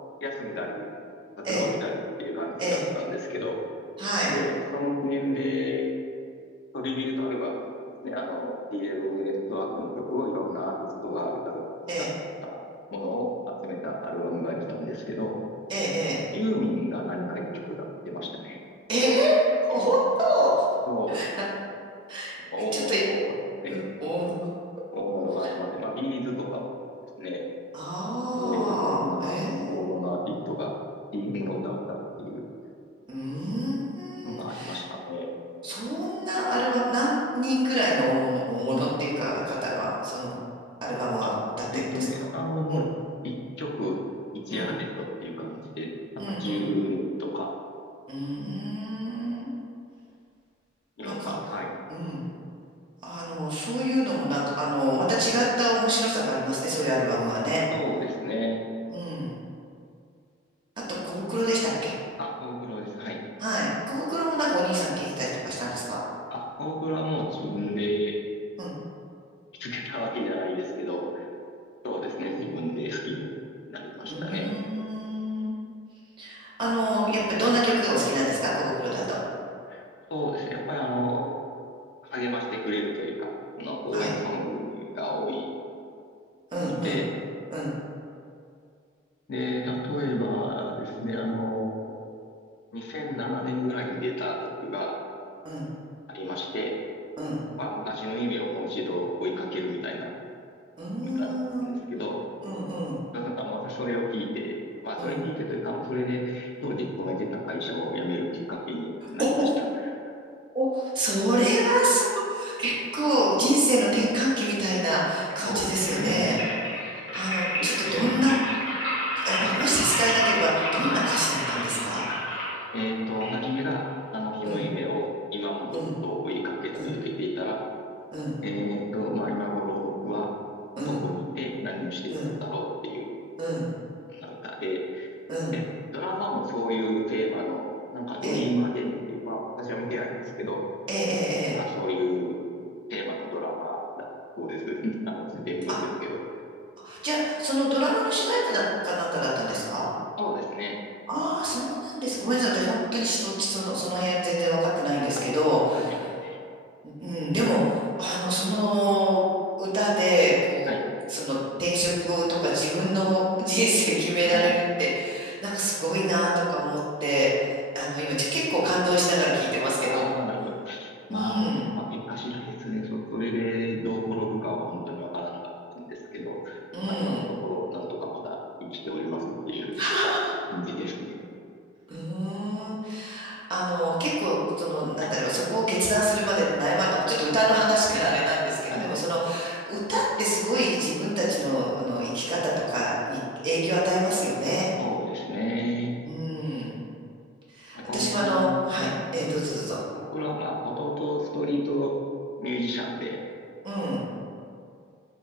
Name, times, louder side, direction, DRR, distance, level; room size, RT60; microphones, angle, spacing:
voice 1, 0.2-0.9 1.4-3.6 4.3-6.0 6.7-7.7 8.0-11.7 12.0-12.1 12.4-12.6 12.9-13.3 13.6-15.4 16.3-18.6 19.7-20.0 20.9-21.3 22.4-23.3 23.6-23.9 24.9-26.8 27.2-27.5 28.3-30.8 31.1-32.4 34.2-35.3 41.2-41.4 41.7-42.9 43.2-44.0 44.5-45.9 46.3-47.5 51.0-51.7 57.7-58.6 62.2-63.2 66.3-68.2 69.6-71.3 71.8-73.3 73.7-74.5 77.4-77.6 79.7-79.8 80.1-81.4 82.0-85.5 86.6-87.1 89.3-91.9 92.7-95.0 96.1-96.8 97.6-100.1 101.2-102.3 103.1-109.6 110.0-110.1 115.4-116.4 117.6-118.4 119.4-119.5 120.9-121.1 122.7-127.6 128.4-130.3 130.8-133.1 134.1-135.1 135.5-135.7 135.9-140.6 141.5-142.4 142.9-144.1 144.4-146.2 150.2-150.8 155.7-156.4 160.7-160.8 164.3-164.5 169.8-171.4 171.7-179.9 180.5-181.2 185.0-185.1 188.7-188.9 194.8-195.9 197.7-199.0 199.9-202.0 202.4-203.2, left 1 dB, 60° left, 1 dB, 0.4 m, -31 dB
voice 2, 4.0-4.3 11.9-12.1 15.7-16.2 18.9-20.6 21.1-21.4 22.1-22.4 22.7-23.0 23.7-24.3 27.7-29.8 33.1-34.8 35.6-40.4 40.8-41.3 42.7-42.8 44.5-44.7 46.2-46.7 48.1-49.5 51.0-51.3 51.9-52.2 53.0-57.6 58.9-59.3 61.0-61.9 63.4-66.0 68.6-68.7 74.1-75.5 76.2-79.0 83.9-84.1 86.5-87.0 87.5-87.7 95.4-95.6 97.2-97.4 100.8-101.8 102.4-103.0 105.0-105.2 109.2-109.3 110.5-116.4 117.1-118.3 119.2-122.0 124.4-124.6 125.7-125.9 126.7-126.9 128.1-128.4 130.8-131.0 132.1-132.3 133.4-133.7 135.3-135.5 138.2-138.4 140.9-141.6 146.8-149.9 151.1-156.1 156.8-159.2 159.6-160.7 161.1-170.1 171.1-171.6 176.7-177.2 179.8-180.3 181.9-194.7 196.0-196.7 197.5-199.8 203.6-204.0, right 1 dB, 25° right, -6 dB, 0.5 m, -26 dB
sound 1, 115.2-124.2, equal, 90° left, 1.0 m, -30 dB
3.6 x 2.3 x 2.3 m, 2.3 s
head